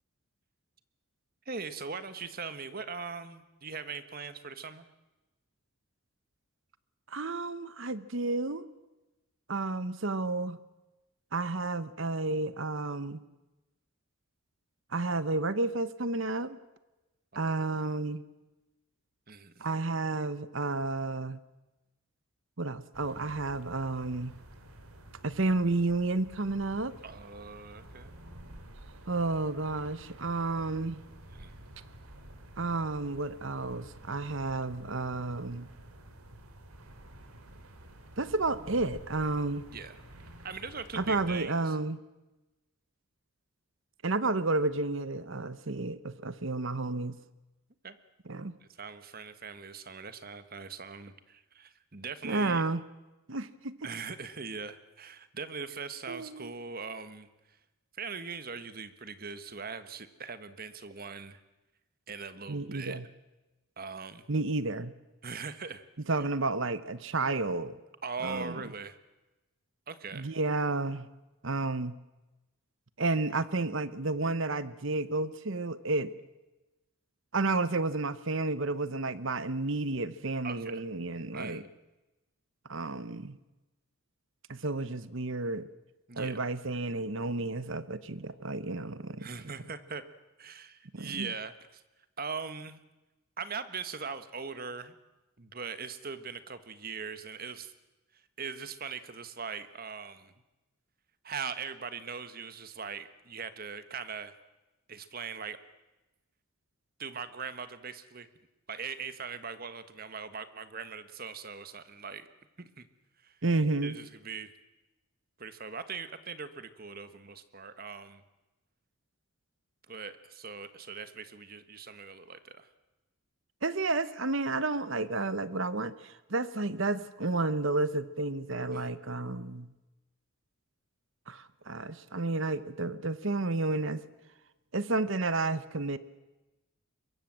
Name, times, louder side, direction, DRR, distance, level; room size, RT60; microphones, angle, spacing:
voice 1, 1.4-4.9 17.4-17.5 19.3-19.7 27.0-28.1 31.4-31.5 39.7-40.0 40.4-41.8 47.8-48.0 48.7-52.6 53.8-57.3 58.0-61.4 62.1-63.0 63.8-64.2 65.2-65.8 68.0-69.0 69.9-70.3 80.4-80.8 81.3-81.7 86.1-86.4 89.2-90.0 90.4-91.8 92.2-92.8 93.4-94.9 95.4-97.7 98.4-100.3 101.2-104.3 104.9-105.6 107.0-108.3 108.7-112.3 112.6-112.9 113.2-113.3 113.8-114.5 115.4-118.2 119.9-122.7 128.7-128.9, right 5 dB, 40° right, 12 dB, 1.4 m, -41 dB
voice 2, 7.1-8.6 9.5-10.6 11.3-13.2 14.9-16.6 17.3-18.2 19.6-21.4 22.6-24.3 25.2-26.9 29.1-31.0 32.6-35.7 38.2-39.6 41.0-42.0 44.0-47.2 48.3-48.5 52.2-52.8 53.3-53.8 56.1-56.5 62.5-63.0 64.3-64.9 66.1-67.7 68.2-68.6 70.1-71.1 71.4-71.9 73.0-76.1 77.3-81.6 82.7-83.4 84.5-85.7 86.2-89.3 90.9-91.3 113.4-114.0 123.6-129.7 131.3-134.0 134.7-136.0, right 3 dB, 60° right, 15 dB, 1.0 m, -31 dB
sound 1, 22.9-41.5, right 1 dB, 85° right, 2.9 m, -51 dB
24.0 x 22.5 x 7.6 m, 1.0 s
head